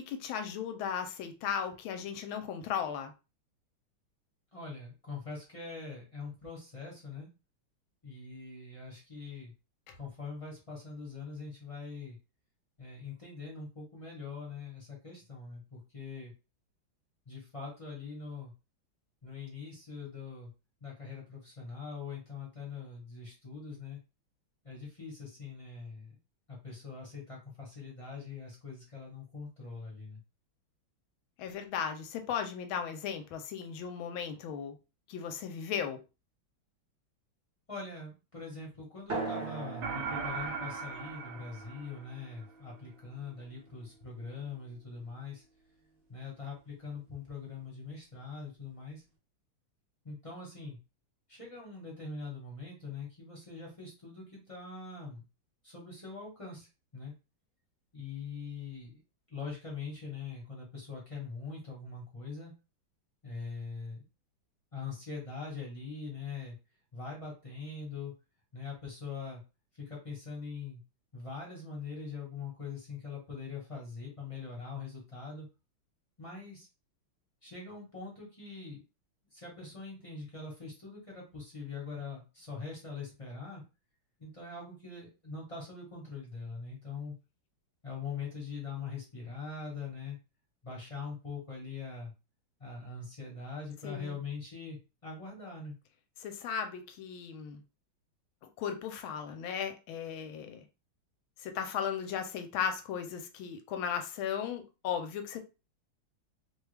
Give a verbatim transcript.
que te ajuda a aceitar o que a gente não controla? Olha, confesso que é é um processo, né, e acho que conforme vai se passando os anos, a gente vai, eh, entendendo um pouco melhor, né, essa questão, né, porque de fato ali no no início do da carreira profissional ou então até nos estudos, né, é difícil assim, né, a pessoa aceitar com facilidade as coisas que ela não controla ali, né. É verdade. Você pode me dar um exemplo, assim, de um momento que você viveu? Olha, por exemplo, quando eu estava me preparando para sair do Brasil, né, aplicando ali para os programas e tudo mais, né, eu estava aplicando para um programa de mestrado e tudo mais. Então, assim, chega um determinado momento, né, que você já fez tudo que está sobre o seu alcance, né? E, logicamente, né, quando a pessoa quer muito alguma coisa, eh, a ansiedade ali, né, vai batendo, né, a pessoa fica pensando em várias maneiras de alguma coisa assim que ela poderia fazer para melhorar o resultado, mas chega um ponto que se a pessoa entende que ela fez tudo o que era possível e agora só resta ela esperar, então é algo que não está sob o controle dela, né? Então é o momento de dar uma respirada, né? Baixar um pouco ali a, a, a ansiedade para Sim. realmente aguardar, né? Você sabe que o corpo fala, né? Eh, você tá falando de aceitar as coisas que como elas são, óbvio que você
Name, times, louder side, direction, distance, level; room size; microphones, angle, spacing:
voice 1, 0.0-3.1 9.9-10.0 31.4-34.8 35.1-36.0 93.8-94.2 96.2-97.6 98.6-100.7 101.4-105.4, left 8 dB, 80° left, 1.4 m, -36 dB
voice 2, 4.5-7.3 8.0-9.5 10.0-12.2 12.8-16.3 17.3-18.5 19.2-20.5 20.8-24.0 24.6-26.2 26.5-30.2 37.7-45.4 46.1-49.0 50.0-50.8 51.3-55.2 55.6-56.7 56.9-57.1 57.9-59.0 59.3-62.5 63.2-64.0 64.7-66.6 66.9-68.1 68.5-69.4 69.8-70.8 71.1-75.5 76.2-76.7 77.4-78.8 79.3-83.6 84.2-87.1 87.8-90.2 90.6-92.1 92.6-95.7, left 4 dB, 25° left, 0.8 m, -43 dB
sound 1, 39.1-44.1, right 3 dB, 50° right, 0.8 m, -42 dB
sound 2, 39.8-42.4, right 5 dB, 80° right, 1.3 m, -38 dB
3.2 x 2.3 x 3.2 m
omnidirectional pair, 2.2 m